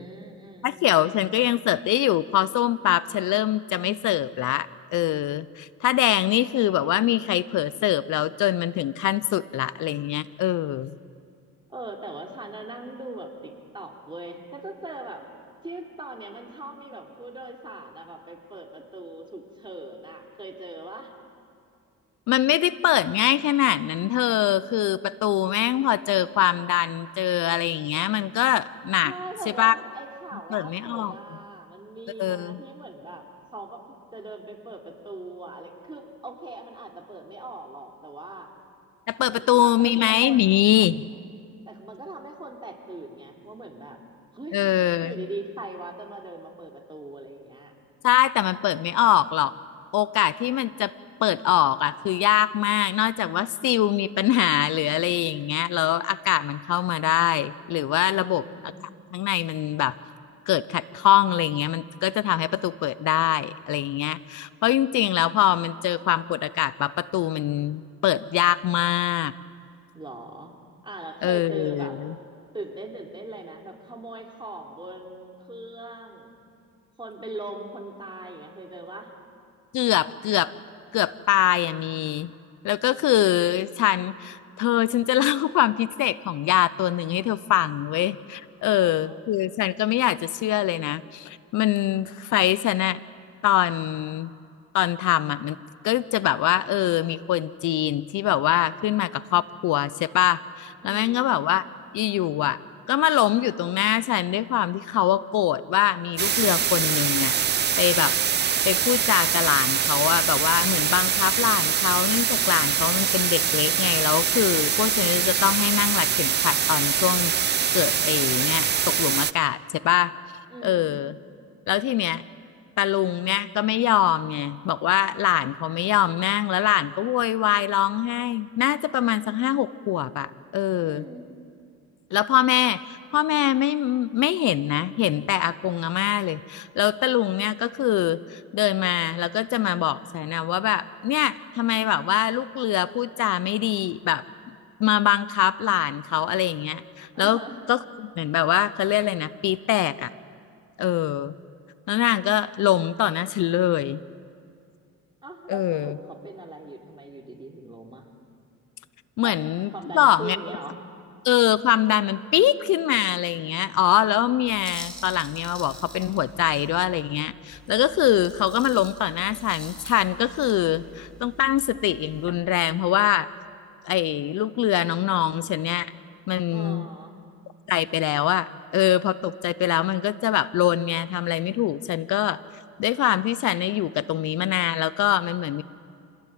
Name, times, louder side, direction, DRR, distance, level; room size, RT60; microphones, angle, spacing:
voice 1, 0.0-1.3 11.7-15.2 15.6-21.1 29.0-33.2 33.5-38.5 39.2-40.6 41.7-44.0 44.3-44.7 45.0-47.7 58.0-58.9 69.9-70.5 70.8-72.0 72.5-76.4 77.0-79.1 88.6-89.2 100.8-101.3 120.5-121.0 130.8-131.3 147.1-147.6 155.2-158.1 159.2-159.4 159.7-160.8 176.5-177.2, right 2 dB, 15° right, 0 dB, 4.1 m, -40 dB
voice 2, 0.6-4.7 4.9-11.0 22.3-29.1 29.6-29.8 30.5-31.1 32.2-32.6 39.1-41.1 44.5-45.2 48.0-49.5 49.9-50.9 51.2-58.4 59.1-59.9 60.5-69.3 71.2-72.1 79.7-80.5 80.9-82.3 82.6-93.0 93.4-94.3 94.7-95.6 95.8-101.6 101.9-102.6 102.9-107.3 107.8-108.2 108.6-120.1 120.6-121.2 121.7-122.2 122.8-131.0 132.1-144.2 144.8-147.4 147.7-150.1 150.8-151.3 151.9-154.0 155.5-156.0 159.2-160.4 161.2-173.3 173.8-175.9 176.3-176.9 177.7-182.4 182.8-185.6, left 14 dB, 80° left, 18 dB, 0.7 m, -23 dB
sound 1, 106.2-119.3, right 8 dB, 35° right, 0.6 m, -23 dB
sound 2, 164.5-167.0 167.5-172.3, equal, 5° left, 4.5 m, -44 dB
28.5 x 20.0 x 9.3 m, 2.3 s
cardioid pair, 90°, 30 cm